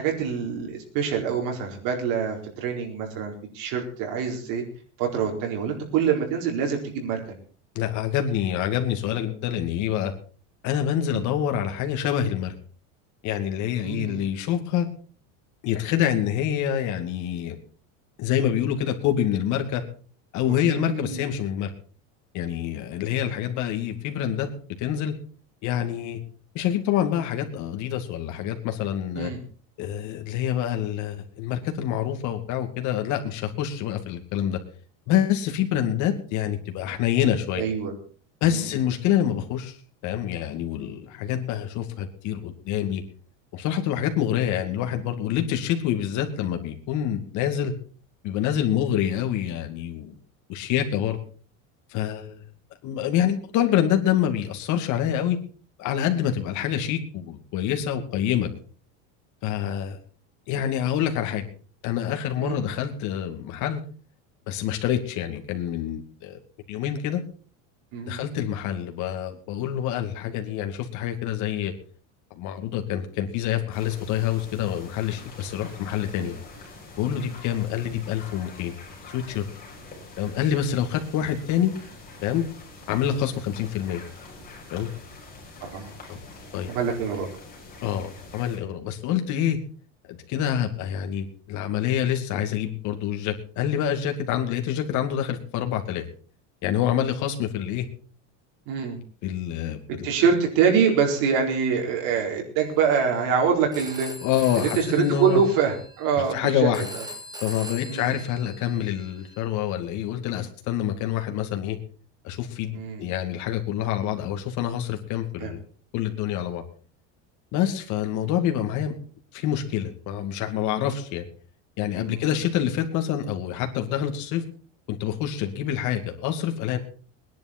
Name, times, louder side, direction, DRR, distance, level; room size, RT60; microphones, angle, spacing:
voice 1, 0.0-4.6 5.0-7.2 11.1-11.2 13.8-14.2 20.5-21.2 29.1-29.4 37.6-37.9 38.4-38.7 62.4-62.6 67.9-68.2 76.2-76.3 77.1-77.2 85.6-85.9 86.7-87.3 98.7-99.0 100.0-104.1 104.5-107.0 107.8-108.2 112.7-113.1 115.4-115.5 121.9-122.3, right 6 dB, 60° right, 1 dB, 4.3 m, -25 dB
voice 2, 7.8-10.1 10.6-12.5 13.2-14.9 15.6-17.6 18.2-19.8 20.3-21.7 22.3-24.5 24.8-25.1 25.6-26.2 26.5-29.3 29.8-34.6 35.1-37.6 38.4-39.8 40.0-43.0 43.5-47.7 48.2-50.2 50.5-51.2 51.9-52.4 52.8-55.4 55.8-58.5 59.4-60.0 60.5-61.4 61.8-63.8 64.5-66.4 66.7-67.2 68.1-71.7 72.3-76.4 77.0-78.8 79.1-79.5 80.2-81.7 82.2-82.4 82.9-84.0 84.7-84.9 86.1-86.2 86.5-86.7 87.8-89.6 90.1-96.0 96.6-97.9 99.2-100.1 104.2-105.4 106.3-106.9 107.4-111.8 112.2-115.6 115.9-116.6 117.5-118.9 119.3-121.3 121.8-124.4 124.9-126.8, left 10 dB, 50° left, 5 dB, 2.4 m, -26 dB
sound 1, 73.7-88.6, left 2 dB, 25° left, 5.8 m, -45 dB
Telephone, 102.6-109.5, equal, 10° right, 2.1 m, -42 dB
20.5 x 10.5 x 4.4 m, 0.41 s
supercardioid pair, 145°, 38 cm